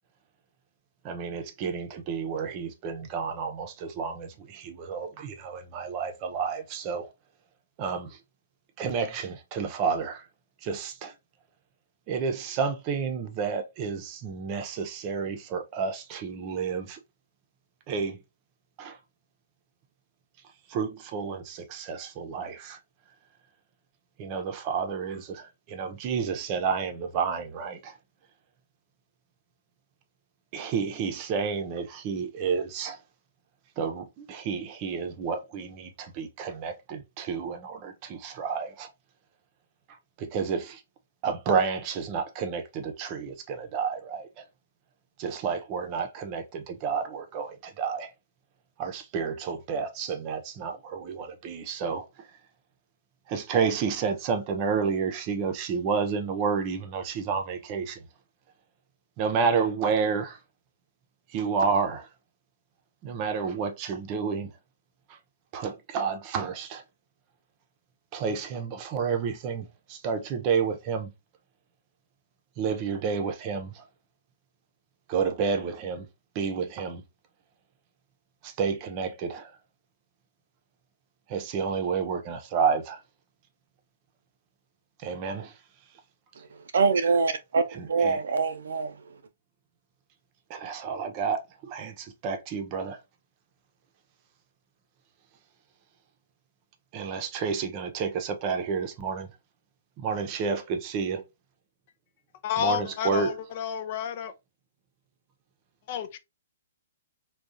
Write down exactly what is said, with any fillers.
I mean, it's getting to be where he's been gone almost as long as we, he was, you know, in my life alive. So, um, connection to the Father, just, it is something that is necessary for us to live a fruitful and successful life. You know, the Father is, you know, Jesus said, I am the vine, right? He he's saying that he is the he he is what we need to be connected to in order to thrive. Because if a branch is not connected to a tree, it's going to die, right? Just like we're not connected to God, we're going to die. Our spiritual deaths, and that's not where we want to be. So, as Tracy said something earlier, she goes, she was in the Word even though she's on vacation. No matter where you are, no matter what you're doing, put God first. Place Him before everything. Start your day with Him. Live your day with Him. Go to bed with Him. Be with Him. Stay connected. It's the only way we're going to thrive. Amen. Amen. Amen. And, and, Amen. And that's all I got. Lance, it's back to you, brother. Unless Tracy going to take us up out of here this morning. Morning, Chef. Good to see you. Morning, Squirt. All right, all right. Oh,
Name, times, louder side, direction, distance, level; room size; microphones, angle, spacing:
voice 1, 1.0-7.1 7.8-8.2 8.8-10.3 10.6-11.1 12.1-17.0 17.9-18.2 18.8-19.0 20.7-22.8 24.2-28.0 30.5-33.0 33.8-38.9 40.2-40.8 41.2-44.4 45.2-48.1 48.8-52.3 53.3-58.1 59.2-60.4 61.3-62.1 63.0-64.5 65.5-66.8 68.1-71.1 72.6-73.9 75.1-76.1 76.3-77.0 78.4-79.6 81.3-83.0 85.0-85.6 87.8-88.2 90.5-93.0 96.9-99.3 100.0-101.2 102.6-103.3, right 6 dB, 35° right, 0.7 m, -30 dB
voice 2, 86.7-88.9, right 4 dB, 75° right, 0.5 m, -24 dB
voice 3, 102.4-104.3 105.9-106.2, left 9 dB, 45° left, 0.5 m, -30 dB
3.6 x 2.3 x 2.5 m
hypercardioid pair, 135°, 0 cm